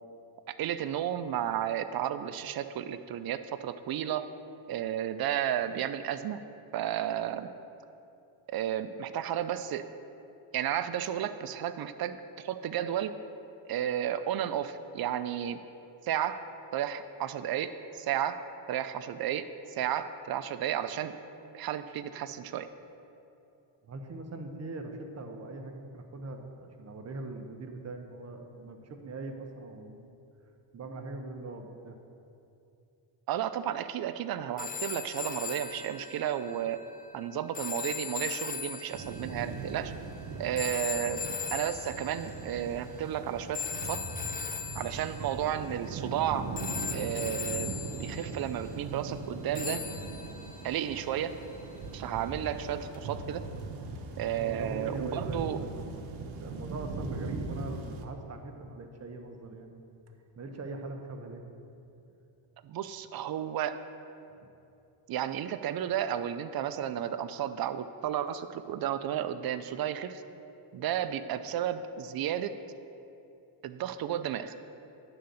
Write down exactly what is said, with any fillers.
قلة النوم مع التعرُّض للشاشات والإلكترونيات فترة طويلة، آآ ده بيعمل أزمة. ف آآ محتاج حضرتك بس يعني أنا عارف ده شغلك، بس حضرتك محتاج تحُط جدول آآ on and off، يعني ساعة تريّح عشر دقايق، ساعة تريّح عشر دقايق، ساعة تريّح عشر دقايق علشان الحالة تبتدي تتحسّن شوية. وهل في مثلًا في روشتة أو أي حاجة ممكن آخُدها عشان أورّيها للمدير بتاعي إن هو لمّا بيشوفني قايم أصلًا أو باعمل أي حاجة بيقول اللي هو ممتاز؟ آه لأ طبعًا أكيد، أكيد أنا هاكتب لك شهادة مرضية ما فيش أي مشكلة، وهنضبّط المواضيع دي، مواضيع الشغل دي ما فيش أسهل منها يعني ما تقلقش. آآ أنا بس كمان آآ هاكتب لك على شوية فحوصات علشان موضوع إن الصداع آآ بيخف لمّا بتميل براسك لقدّام ده قالقني شوية، فهاعمل لك شوية فحوصات كده. آآ أيوه، لإن وبرضه ال الموضوع أصلًا غريب وأنا بحثت على النت ما لقيتش أي مصدر يعني، ما لقيتش أي حالة مشابهة ليّا. بُص، هو يعني اللي أنت بتعمله ده أو اللي أنت مثلًا لمّا تبقى مصدّع وتطلّع راسك لقدّام وتميلها لقدّام الصداع يخف، ده بيبقى بسبب زيادة الضغط جوّه الدماغ.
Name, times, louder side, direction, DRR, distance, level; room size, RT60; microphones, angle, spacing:
voice 1, 0.5-4.3 4.7-6.4 6.7-7.5 8.5-9.8 10.5-13.1 13.7-15.6 16.0-16.4 16.7-18.4 18.7-21.1 21.5-22.7 33.3-36.8 37.1-39.9 40.4-43.6 43.9-44.0 44.7-46.5 46.9-49.8 50.6-51.3 51.9-53.4 54.2-55.6 62.6-63.8 65.1-70.2 70.7-72.5 73.6-74.5, right 10 dB, 50° right, 11 dB, 0.5 m, -33 dB
voice 2, 23.8-30.2 30.7-32.0 54.4-60.0 60.4-61.4, right 2 dB, 30° right, 4 dB, 0.9 m, -41 dB
sound 1, 34.6-42.8 43.5-46.2 46.6-48.7 49.5-51.8 52.9-53.1, left 6 dB, 20° left, 0.4 m, -39 dB
sound 2, 38.9-58.0, right 3 dB, 70° right, 1.0 m, -40 dB
10.0 x 3.8 x 6.9 m, 2.7 s
cardioid pair, 105°, 49 cm